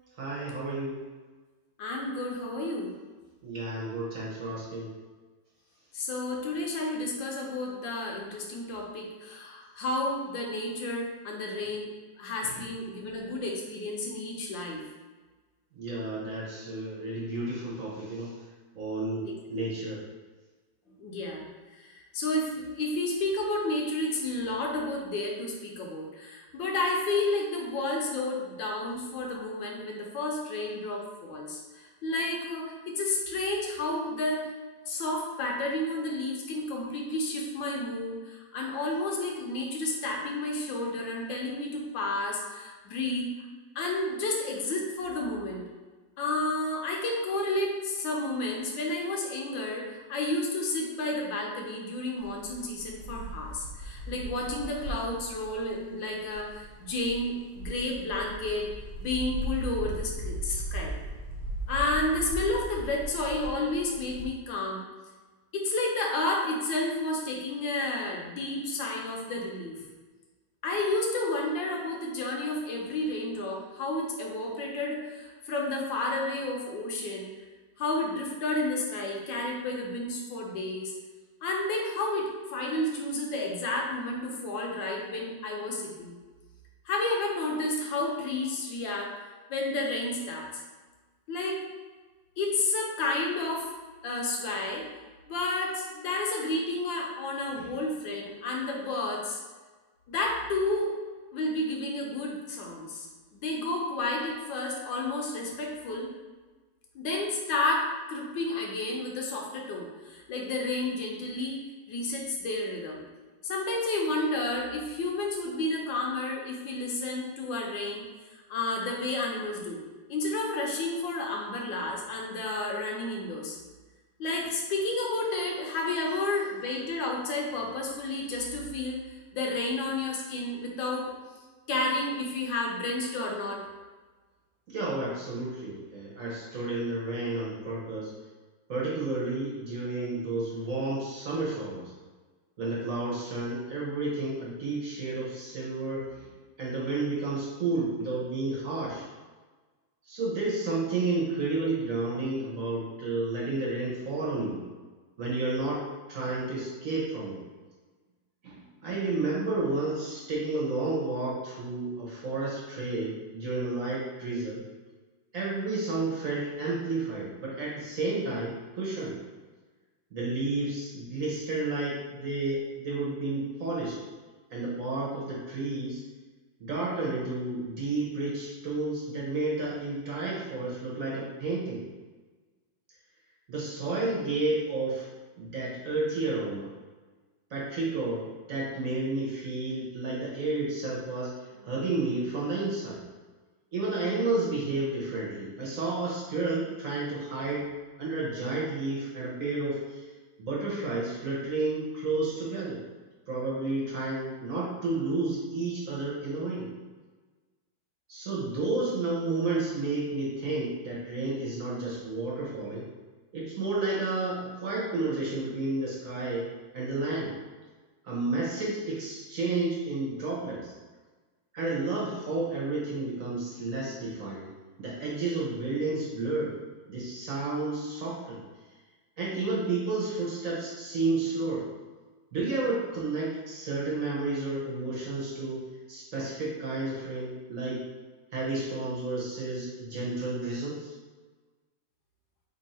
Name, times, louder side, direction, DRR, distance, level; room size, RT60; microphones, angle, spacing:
voice 1, 0.2-1.0 3.4-4.9 12.4-12.7 15.7-18.4 18.7-20.0 97.6-97.7 134.7-138.1 138.7-141.9 142.6-146.3 146.6-149.0 150.1-154.6 155.2-157.4 158.4-164.6 165.3-169.2 170.1-174.0 174.5-176.0 176.6-181.8 183.5-185.0 185.4-186.7 187.5-193.0 193.7-200.0 200.4-202.8 203.3-206.7 208.1-212.8 213.3-216.5 216.7-217.3 218.0-220.7 221.5-224.5 224.8-226.5 226.9-228.4 229.2-231.7 232.3-235.6 235.9-237.8 238.3-240.9, right 2 dB, 55° right, -5 dB, 1.1 m, -31 dB
voice 2, 1.8-2.9 5.9-14.8 19.2-19.3 21.0-34.5 34.9-43.3 43.7-45.7 46.2-58.7 59.0-61.0 61.7-64.8 65.5-69.8 70.6-77.3 77.8-81.0 81.4-86.2 86.8-89.1 89.5-90.6 91.3-91.7 92.4-93.7 94.0-94.9 95.3-99.4 100.1-101.0 101.3-106.1 106.9-113.0 113.4-119.8 120.1-123.6 124.2-131.1 131.7-133.6, left 2 dB, 85° left, 0 dB, 1.5 m, -31 dB
sound 1, 52.2-64.3, right 1 dB, 65° left, 1.1 m, -38 dB
3.5 x 2.6 x 4.2 m, 1.3 s
omnidirectional pair, 2.0 m